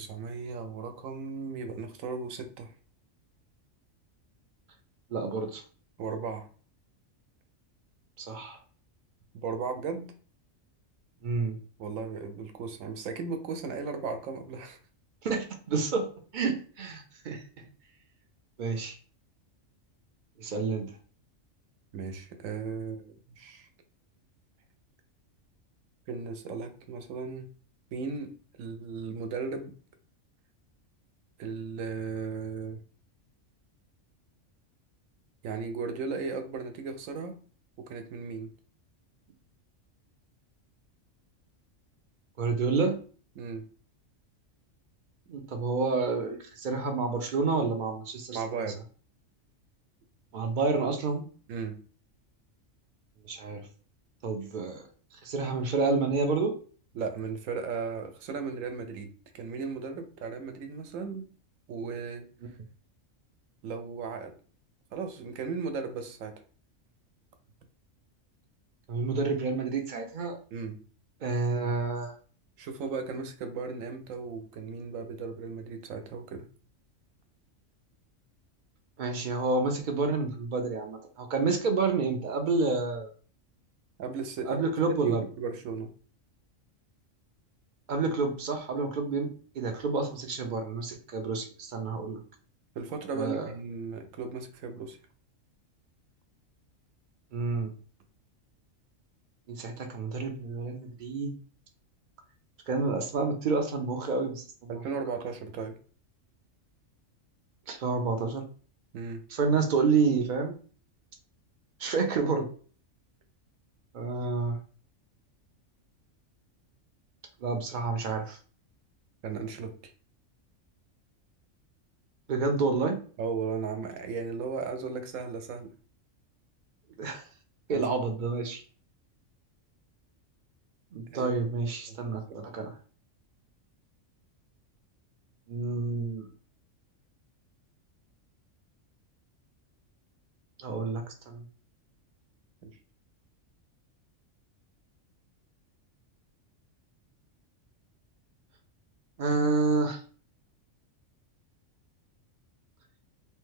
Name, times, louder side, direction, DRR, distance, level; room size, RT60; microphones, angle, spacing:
voice 1, 0.0-2.7 6.0-6.5 9.3-10.1 11.8-14.8 21.9-23.7 26.1-27.5 27.9-28.3 28.6-29.7 31.4-32.8 35.4-37.4 37.8-38.5 43.4-43.6 48.3-48.8 51.5-51.7 56.9-59.1 59.3-61.2 61.7-62.3 63.6-64.3 64.9-66.3 70.5-70.8 72.6-76.5 84.0-85.9 92.8-95.0 104.7-105.8 108.9-109.2 119.2-119.7 123.2-125.7 127.7-127.9 131.1-131.3 131.9-132.0 132.3-132.5 142.6-142.7, right 5 dB, 85° right, 7 dB, 1.0 m, -36 dB
voice 2, 5.1-5.6 8.2-8.6 11.2-11.6 15.2-17.7 18.6-19.0 20.4-20.9 42.4-43.0 45.3-48.4 50.3-51.2 53.2-53.7 54.2-54.8 55.2-56.5 68.9-70.4 71.2-72.1 79.0-83.1 84.5-85.3 87.9-92.2 93.1-93.5 97.3-97.7 99.5-101.3 102.7-104.8 107.7-108.5 109.3-110.5 111.8-112.5 113.9-114.6 117.4-118.4 122.3-123.0 127.0-127.2 127.7-128.6 130.9-132.7 135.5-136.3 140.6-141.4 149.2-150.0, right 4 dB, 60° right, 4 dB, 0.5 m, -29 dB
3.0 x 2.2 x 3.1 m, 0.41 s
omnidirectional pair, 1.3 m